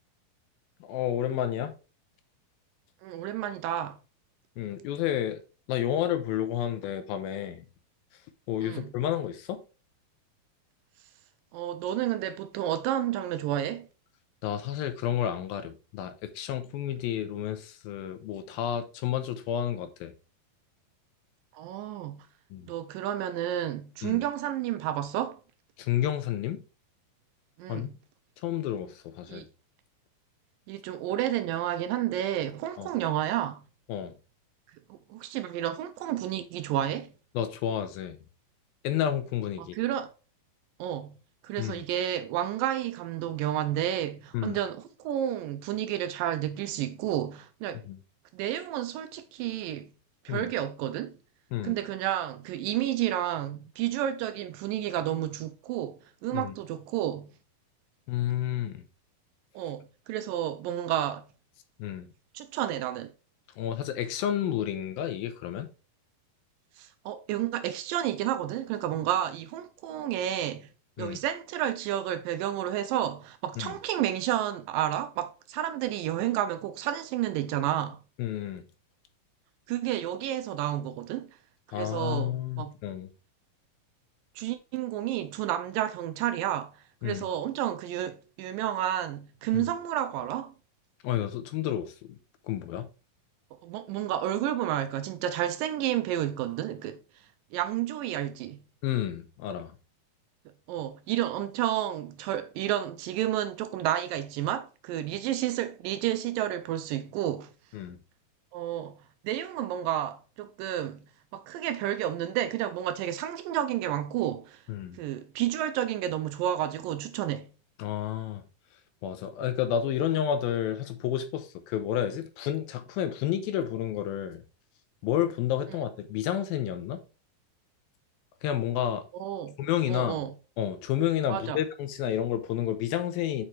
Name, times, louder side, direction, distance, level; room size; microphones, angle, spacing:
voice 1, 0.8-1.7 4.6-5.4 5.7-7.7 8.5-9.6 14.4-20.1 22.5-22.7 24.0-24.2 25.8-26.6 27.7-27.9 28.4-29.4 32.8-32.9 33.9-34.1 37.3-38.2 38.8-39.8 41.6-41.7 44.3-44.6 47.9-48.0 50.3-50.5 51.5-51.8 56.3-56.5 58.1-58.8 61.8-62.1 63.6-65.7 71.0-71.2 73.6-73.7 78.2-78.7 81.7-83.1 87.0-87.2 89.5-89.7 91.0-92.2 92.5-92.9 98.8-99.7 107.7-108.0 114.7-115.0 117.8-118.4 119.0-124.4 125.0-127.0 128.4-129.0 129.6-130.2 130.6-133.5, left 10 dB, 80° left, 2.6 m, -30 dB
voice 2, 3.0-4.0 8.6-9.0 11.5-13.9 21.5-22.3 22.7-25.4 27.6-28.0 29.3-29.5 30.7-33.6 34.9-37.1 39.6-40.1 40.8-41.2 41.4-47.9 48.3-49.9 50.3-51.2 51.6-57.3 59.5-61.3 62.3-63.1 66.8-70.7 71.0-78.0 79.7-81.3 81.7-82.8 84.4-90.5 93.6-97.0 97.5-98.6 100.7-107.5 108.5-114.6 115.0-117.5 129.1-129.6 129.9-130.3 131.3-131.6, right 12 dB, 80° right, 2.2 m, -31 dB
7.5 x 5.1 x 3.2 m
omnidirectional pair, 4.2 m